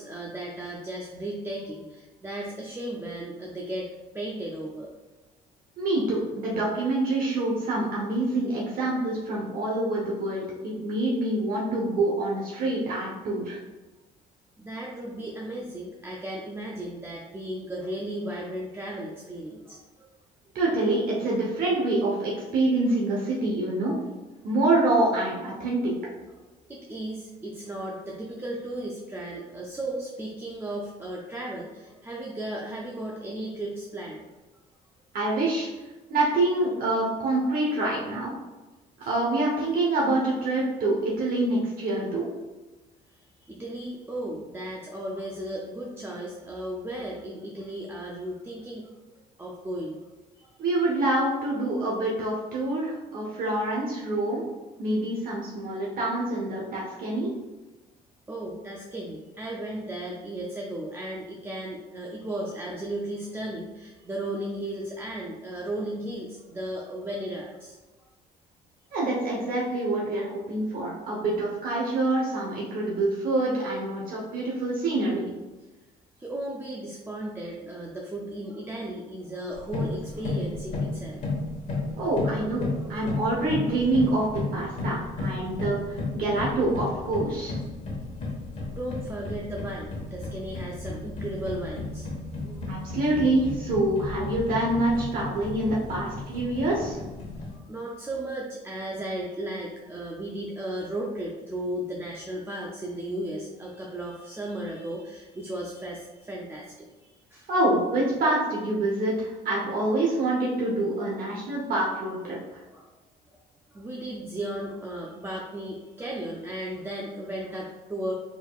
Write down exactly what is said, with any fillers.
uh, that are just breathtaking. That's a shame when uh, they get painted over. Me too. The documentary showed some amazing examples from all over the world. It made me want to go on a street art tour. That would be amazing. I can imagine that being a really vibrant travel experience. Totally, it's a different way of experiencing a city, you know, more raw and authentic. It is, it's not the typical tourist trail. Uh, so, speaking of uh, travel, have you, go- have you got any trips planned? I wish nothing uh, concrete right now. Uh, we are thinking about a trip to Italy next year, though. Italy? Oh, that's always a good choice. Uh, where in Italy are you thinking of going? We would love to do a bit of tour of Florence, Rome, maybe some smaller towns in the Tuscany. Oh, Tuscany. I went there years ago and it can uh, it was absolutely stunning. The rolling hills and uh, rolling hills, the vineyards. Yeah, that's exactly what we are hoping for. A bit of culture, some incredible food, and lots of beautiful scenery. You won't be disappointed. Uh, the food in Italy is a whole experience in itself. Oh, I know. I'm already dreaming of the pasta and the gelato, of course. Don't forget the wine. Tuscany has some incredible wines. Absolutely. So, have you done much traveling in the past few years? Not so much as I'd like. Uh, we did a road trip through the national parks in the U S a couple of summer ago, which was fas- fantastic. Oh, which parks did you visit? I've always wanted to do a national park road trip. We did Zion uh, Barkney Canyon and then went up to a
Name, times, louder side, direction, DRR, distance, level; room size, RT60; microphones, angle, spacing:
voice 1, 0.0-3.9 4.1-4.9 10.8-10.9 14.6-19.8 26.7-34.2 39.0-39.1 43.4-48.8 49.4-50.0 50.4-50.5 52.7-52.8 58.3-67.7 76.2-81.2 82.8-82.9 88.7-92.1 92.4-92.7 97.5-106.9 107.3-107.5 112.7-112.9 113.7-118.1, right 1 dB, 15° right, -3 dB, 0.5 m, -35 dB
voice 2, 5.8-13.6 20.5-23.9 24.4-25.9 35.1-35.7 36.1-38.3 39.0-42.3 50.6-54.5 54.8-57.3 68.9-75.2 82.0-87.6 92.7-97.0 107.5-112.6, right 2 dB, 60° right, -4 dB, 0.9 m, -26 dB
sound 1, 79.5-97.6, left 3 dB, 45° left, 1.4 m, -33 dB
4.6 x 3.7 x 2.4 m, 1.2 s
cardioid pair, 110°, 17 cm